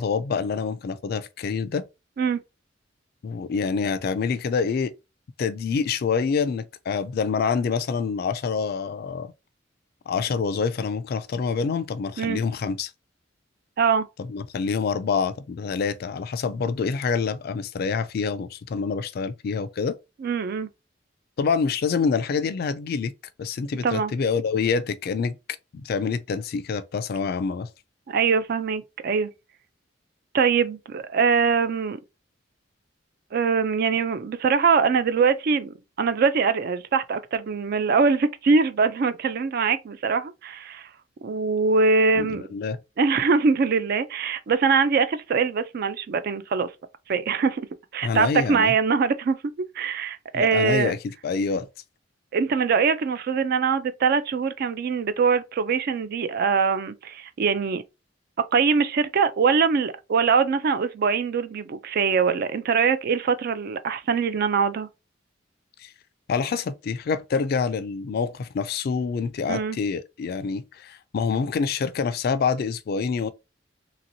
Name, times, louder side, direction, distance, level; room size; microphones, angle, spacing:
voice 1, 0.0-1.9 3.2-4.9 5.4-9.3 10.1-12.9 14.3-20.0 21.4-23.1 23.4-25.4 25.7-27.7 42.1-42.8 48.0-48.7 50.3-51.7 65.8-65.9 66.3-73.3, left 5 dB, 55° left, 0.3 m, -26 dB
voice 2, 20.2-20.7 23.8-24.1 28.1-29.3 30.3-32.0 33.3-40.9 41.2-42.4 43.0-46.7 47.1-47.7 47.9-49.4 49.8-50.9 52.3-57.8 58.5-64.9 69.5-69.8, right 5 dB, 55° right, 0.4 m, -23 dB
3.0 x 2.8 x 2.6 m
head